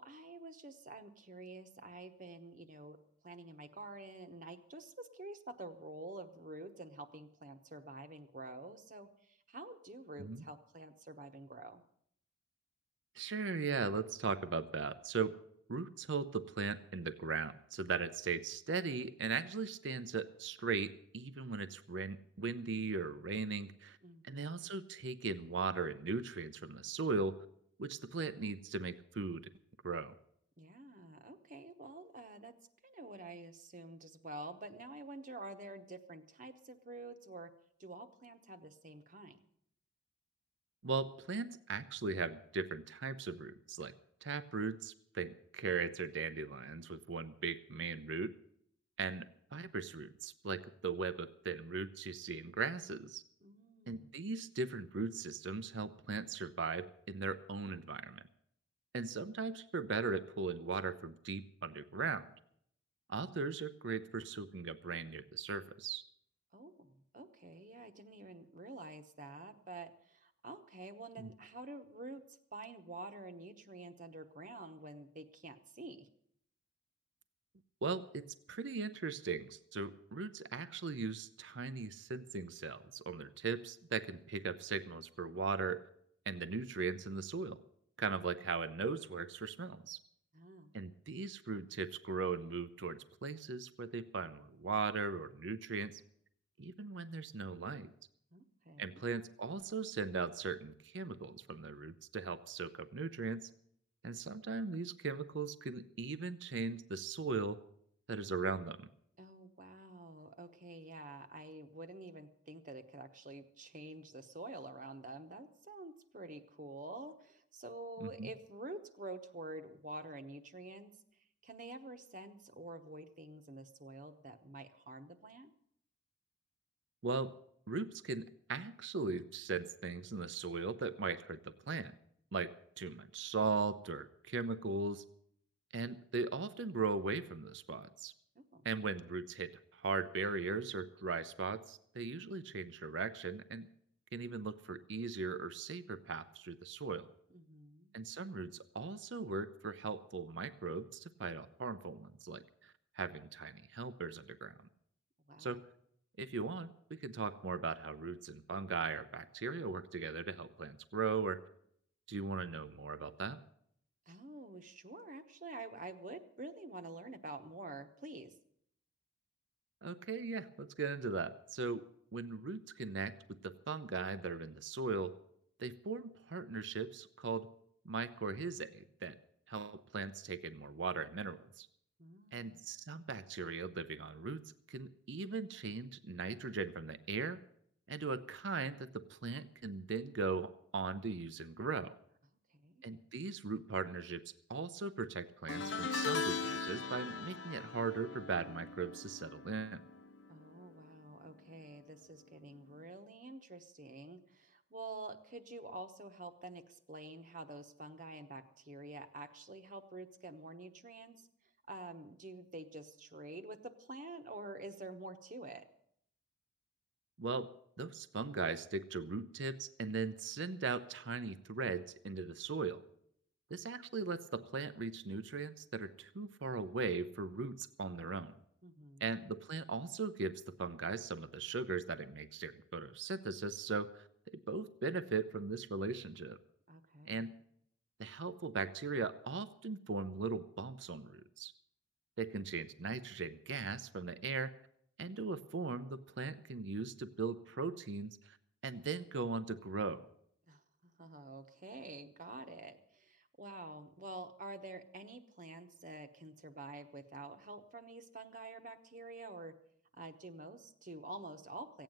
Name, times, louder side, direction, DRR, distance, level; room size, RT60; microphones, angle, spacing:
voice 1, 0.0-3.0 3.2-11.8 24.0-24.6 30.6-32.5 32.8-37.5 37.8-39.4 53.4-54.2 66.5-72.2 72.5-76.1 90.3-90.7 98.3-99.0 109.2-120.9 121.4-125.5 138.3-138.7 147.3-147.9 155.3-155.6 164.1-168.3 182.0-182.6 192.5-192.8 200.3-211.3 211.7-215.6 228.6-229.2 236.7-237.3 250.5-259.5 260.0-261.8, right 2 dB, 40° right, 8 dB, 1.0 m, -49 dB
voice 2, 13.2-15.3 15.7-24.0 24.2-27.4 27.8-29.4 29.8-30.1 40.8-43.9 44.2-48.3 49.0-53.2 53.9-58.2 58.9-62.3 63.1-66.0 71.2-71.3 77.8-85.8 86.3-87.6 88.0-90.0 90.7-96.0 96.6-97.9 98.8-103.5 104.0-107.6 108.1-108.9 118.0-118.3 127.0-127.3 127.7-131.9 132.3-132.5 132.8-135.0 135.7-138.1 138.6-143.7 144.1-147.1 147.9-154.7 155.4-155.6 156.2-161.4 162.1-163.4 169.8-171.8 172.1-175.2 175.6-177.5 177.8-179.1 179.5-181.7 182.3-184.4 184.7-187.4 187.9-191.9 192.8-194.2 194.5-199.8 217.2-217.5 217.8-222.8 223.5-228.3 229.0-236.4 237.1-237.3 238.0-241.5 242.2-244.5 245.0-248.4 248.6-250.1, right 4 dB, 70° right, 13 dB, 0.6 m, -39 dB
sound 1, 195.5-200.9 201.1-201.5 202.7-202.8, left 5 dB, 70° left, 0.8 m, -40 dB
15.5 x 9.1 x 7.8 m, 0.67 s
head